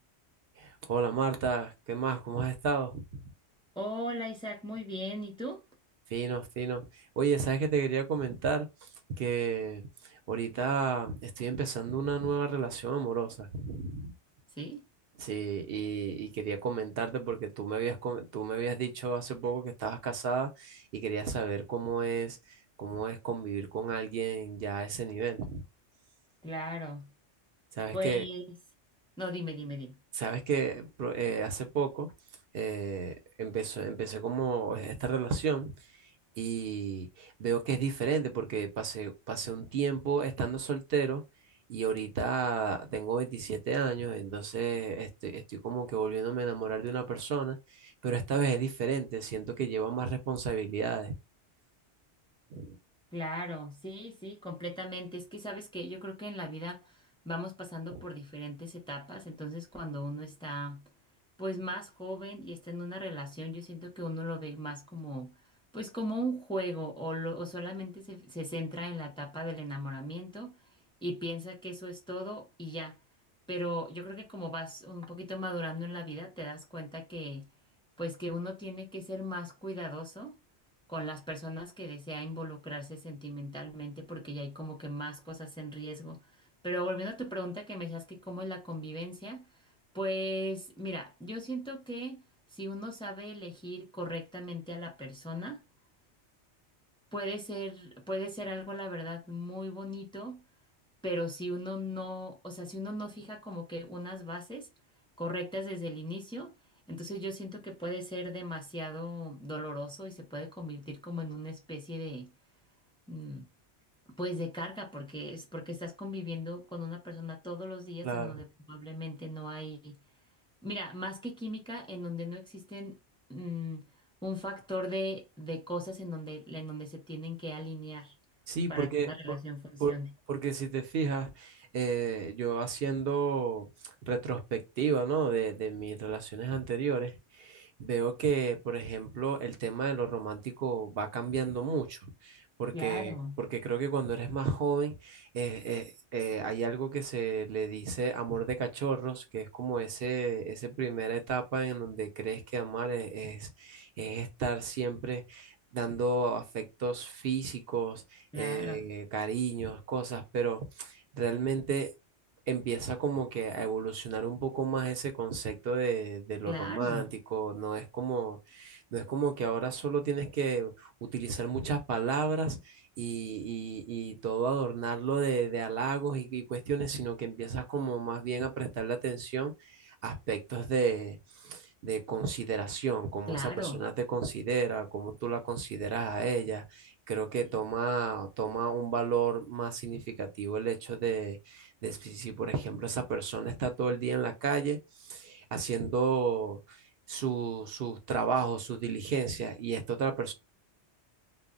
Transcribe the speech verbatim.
Hola Marta, ¿qué más? ¿Cómo has estado? Hola Isaac, muy bien. ¿Y tú? Fino, fino. Oye, ¿sabes qué te quería comentar? Que ahorita estoy empezando una nueva relación amorosa. Sí. Sí, y, y quería comentarte porque tú me habías, com- tú me habías dicho hace poco que estabas casada y quería saber cómo es, cómo es convivir con alguien ya a ese nivel. Claro. ¿Sabes qué? Pues, no, dime, dime, dime. Sabes que pro- eh, hace poco eh, empezó, empecé como esta relación y veo que es diferente porque pasé, pasé un tiempo estando soltero y ahorita tengo veintisiete años, entonces estoy, estoy como que volviéndome a enamorar de una persona, pero esta vez es diferente, siento que lleva más responsabilidades. Claro, sí, sí, completamente. Es que sabes que yo creo que en la vida vamos pasando por diferentes etapas, entonces cuando uno está pues más joven y está en una relación, yo siento que uno lo ve más como pues como un juego o, lo- o solamente se, se centra en la etapa del enamoramiento y piensa que eso es todo y ya. Pero yo creo que como vas un poquito madurando en la vida, te das cuenta que pues que uno tiene que ser más cuidadoso con las personas que desea involucrarse sentimentalmente porque ya hay como que más cosas en riesgo. Pero volviendo a tu pregunta que me decías que cómo es la convivencia, pues mira, yo siento que si uno sabe elegir correctamente a la persona, puede ser, puede ser algo, la verdad, muy bonito, pero si uno no, o sea, si uno no fija como que unas bases correctas desde el inicio, entonces yo siento que puede ser demasiado doloroso y se puede convertir como en una especie de, mm, pues de carga, porque es porque estás conviviendo con una persona todos los días en Claro, donde probablemente no hay, mira, más que química, en donde no existen mm, un factor de, de cosas en donde, en donde se tienen que alinear sí, para que una porque, por- relación por- funcione. porque si te fijas, eh, yo haciendo retrospectiva, ¿no? de, de mis relaciones anteriores, veo que, por ejemplo, el tema de lo romántico va cambiando mucho, porque, Claro. porque creo que cuando eres más joven eh, eh, eh, hay algo que se le dice amor de cachorros, que es como ese, esa primera etapa en donde crees que amar es, es, es estar siempre dando afectos físicos, Claro, eh, cariños, cosas, pero realmente empieza como que a evolucionar un poco más ese concepto de, de lo claro, romántico, no es como, no es como que ahora solo tienes que utilizar muchas palabras y, y- y todo adornarlo de, de halagos y, y cuestiones, sino que empiezas como más bien a prestarle atención a aspectos de, de consideración, cómo esa claro, persona te considera, cómo tú la consideras a ella. Creo que toma, toma un valor más significativo el hecho de, de si, si, por ejemplo, esa persona está todo el día en la calle haciendo su- sus trabajos, sus diligencias, y esta otra persona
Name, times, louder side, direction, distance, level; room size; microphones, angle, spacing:
voice 1, 0.6-3.2 6.1-8.9 9.2-14.1 15.2-22.4 22.8-25.6 27.7-28.2 30.1-32.1 32.5-35.7 36.4-41.2 41.7-51.1 52.5-52.8 118.0-118.4 128.5-129.4 129.8-129.9 130.3-161.9 162.5-200.3, right 6 dB, 65° right, 0.7 m, -32 dB
voice 2, 3.8-5.6 14.6-14.8 26.4-27.1 27.9-28.6 29.2-30.0 53.1-60.8 61.4-65.3 65.7-70.5 71.0-73.0 73.5-77.5 78.0-80.4 80.9-86.2 86.6-89.5 89.9-92.2 92.5-95.6 97.1-100.4 101.0-104.7 105.2-106.5 106.9-112.3 113.1-113.5 114.2-120.0 120.6-123.0 123.3-123.8 124.2-128.1 128.7-130.1 142.7-143.4 158.3-158.8 166.5-167.1 183.3-183.8 187.3-187.5, equal, 10° left, 0.3 m, -38 dB
2.1 x 2.0 x 3.5 m
omnidirectional pair, 1.2 m